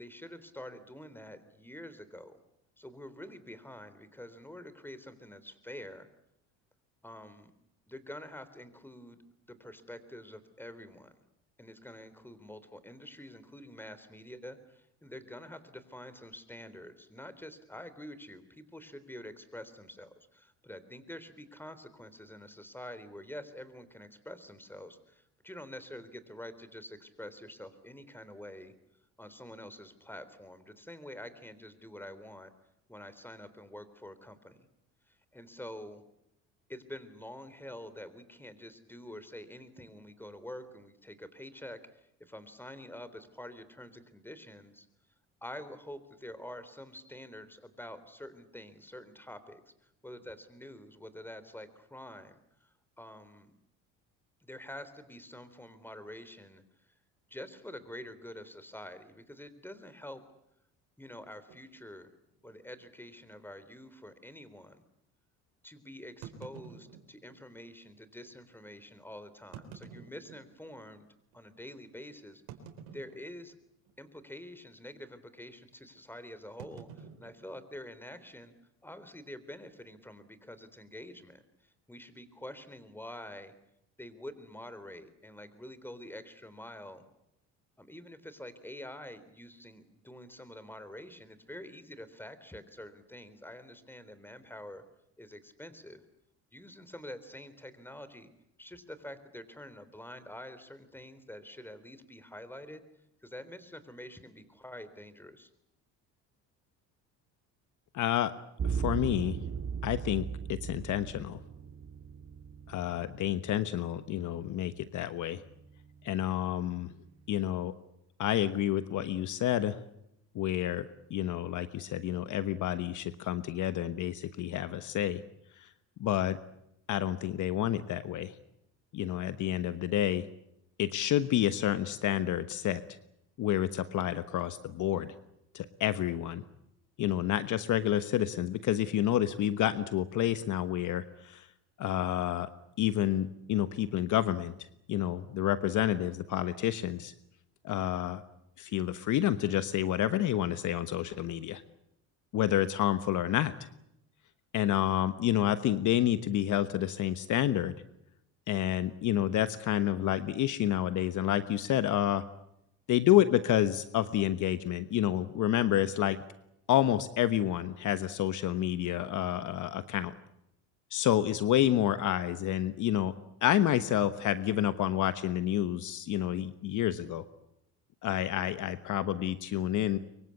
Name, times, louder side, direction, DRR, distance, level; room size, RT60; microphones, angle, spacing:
voice 1, 0.0-2.4 2.8-6.1 7.0-7.5 7.9-9.2 9.5-11.2 11.6-28.7 29.2-32.5 32.9-34.6 35.1-36.0 36.7-44.9 45.4-53.6 54.4-56.6 56.9-57.0 57.3-60.2 61.0-62.1 62.4-64.8 65.6-71.1 71.3-72.4 72.9-73.5 74.0-78.5 78.8-83.5 84.0-87.0 87.8-94.8 95.2-96.0 96.5-98.3 98.6-102.8 103.2-105.5, left 1 dB, 5° left, 13 dB, 3.6 m, -47 dB
sound 1, 61.5-61.7 62.4-62.5 62.8-62.9 63.5-63.6 66.2-67.4 68.2-68.3 69.4-70.8 71.3-71.4 72.5-73.6 73.9-74.2 74.5-74.8 76.6-78.2, right 7 dB, 75° right, 4.2 m, -50 dB
voice 2, 107.9-108.3 108.6-109.4 109.8-110.2 110.5-111.4 112.7-115.4 116.0-116.9 117.3-117.7 118.2-119.8 120.3-125.2 125.6-125.7 126.0-126.4 126.9-128.3 128.9-130.3 130.8-132.8 133.4-135.1 135.5-136.4 137.0-141.5 141.8-142.5 142.8-144.5 144.9-147.1 147.6-148.2 148.6-151.6 152.3-153.5 154.5-157.7 158.5-162.2 162.9-166.2 166.7-170.1 170.9-173.1 173.4-177.2 178.0-180.0, left 12 dB, 55° left, 13 dB, 1.2 m, -29 dB
sound 2, 108.6-117.6, right 7 dB, 40° right, 2.1 m, -40 dB
24.5 x 23.5 x 8.4 m, 0.81 s
supercardioid pair, 75°, 35 cm